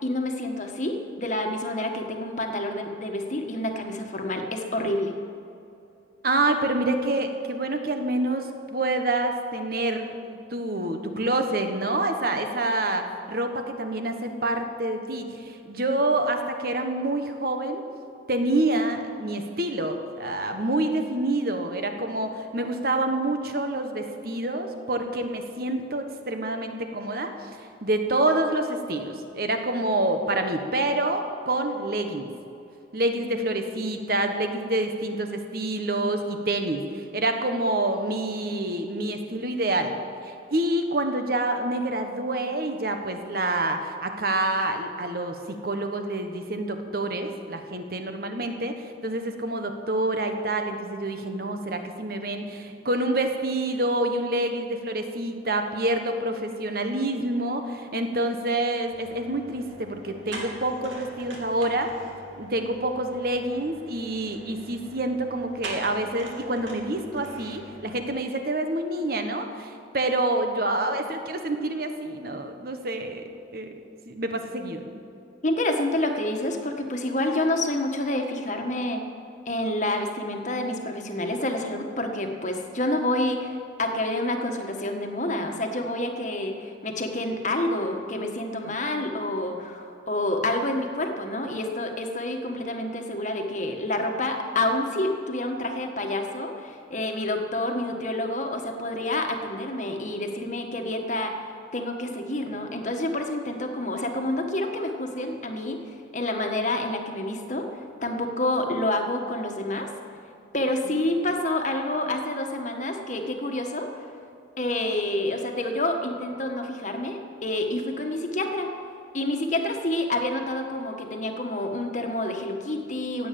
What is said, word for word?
y no me siento así, de la misma manera que tengo un pantalón de, de vestir y una camisa formal. Es horrible. Ay, pero mira que, qué bueno que al menos puedas tener tu, tu closet, ¿no? Esa, esa ropa que también hace parte de ti. Yo hasta que era muy joven tenía mi estilo uh, muy definido. Era como, me gustaban mucho los vestidos porque me siento extremadamente cómoda de todos los estilos. Era como para mí, pero con leggings. Leggings de florecitas, leggings de distintos estilos y tenis. Era como mi, mi estilo ideal. Y cuando ya me gradué, ya pues la, acá a los psicólogos les dicen doctores, la gente normalmente, entonces es como doctora y tal, entonces yo dije, no, ¿será que si me ven con un vestido y un leggings de florecita, pierdo profesionalismo? Entonces es, es muy triste porque tengo pocos vestidos ahora, tengo pocos leggings y, y sí siento como que a veces, y cuando me visto así, la gente me dice, te ves muy niña, ¿no? Pero yo a veces quiero sentirme así, no, no sé, eh, sí, me pasa seguido. Qué interesante lo que dices, porque pues igual yo no soy mucho de fijarme en la vestimenta de mis profesionales de la salud, porque pues yo no voy a caer en una consultación de moda, o sea, yo voy a que me chequen algo, que me siento mal o, o algo en mi cuerpo, ¿no? Y esto, estoy completamente segura de que la ropa, aun si tuviera un traje de payaso, Eh, mi doctor, mi nutriólogo, o sea, podría atenderme y decirme qué dieta tengo que seguir, ¿no? Entonces yo por eso intento como, o sea, como no quiero que me juzguen a mí en la manera en la que me visto, tampoco lo hago con los demás, pero sí pasó algo hace dos semanas que, qué curioso, eh, o sea, te digo, yo intento no fijarme eh, y fui con mi psiquiatra, y mi psiquiatra sí había notado como que tenía como un termo de Hello Kitty, un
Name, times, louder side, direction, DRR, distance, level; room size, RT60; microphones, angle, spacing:
voice 1, 0.0-5.1 75.4-79.0 79.4-101.4 101.7-109.9 110.5-113.9 114.6-118.7 119.1-123.3, left 1 dB, 40° left, 4 dB, 1.5 m, -28 dB
voice 2, 6.2-17.8 18.3-27.5 27.8-32.3 32.9-39.9 40.2-45.4 45.6-61.9 62.4-73.7 74.0-75.0, right 2 dB, 50° right, 6 dB, 1.4 m, -27 dB
sound 1, 58.9-68.1, right 1 dB, 90° right, 3.1 m, -43 dB
15.5 x 9.1 x 7.7 m, 2.6 s
head